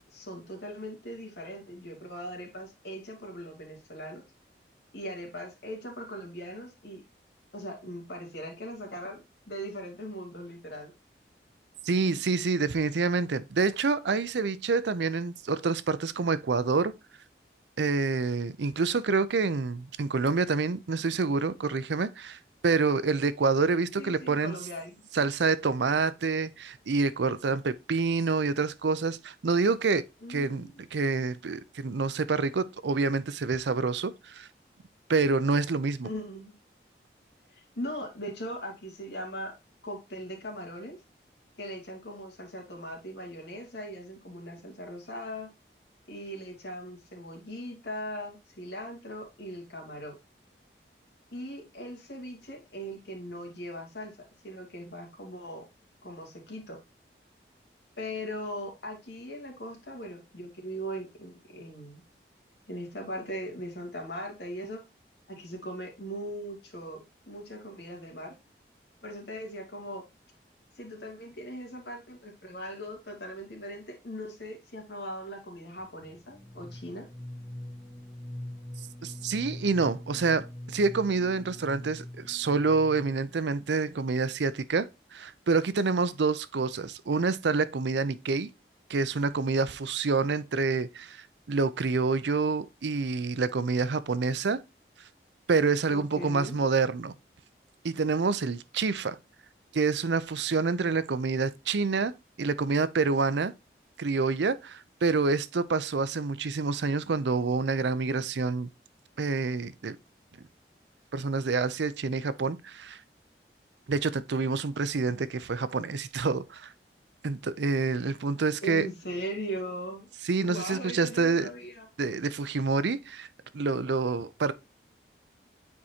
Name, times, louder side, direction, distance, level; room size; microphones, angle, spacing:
voice 1, 0.1-4.2 4.9-7.0 7.5-9.2 9.5-10.9 24.0-25.1 30.2-30.8 36.0-36.5 37.5-39.5 39.8-41.0 41.6-45.5 46.1-50.2 51.3-54.2 54.4-55.6 56.0-56.8 58.0-62.0 62.7-64.8 65.3-68.4 69.0-70.0 70.7-77.1 95.9-96.7 118.6-120.1 120.5-121.8, equal, 80° left, 2.5 m, -39 dB
voice 2, 11.8-16.9 17.8-24.6 25.1-30.0 30.3-34.5 35.1-36.1 79.0-88.5 88.9-94.6 95.5-97.1 97.8-99.2 99.7-102.1 102.4-103.5 104.0-108.7 109.2-110.0 111.1-113.0 113.9-116.7 117.2-118.9 120.3-121.5 122.0-123.3 123.5-124.5, right 4 dB, 85° right, 0.5 m, -27 dB
sound 1, 75.8-83.5, left 1 dB, 15° left, 1.3 m, -43 dB
8.7 x 4.7 x 2.8 m
head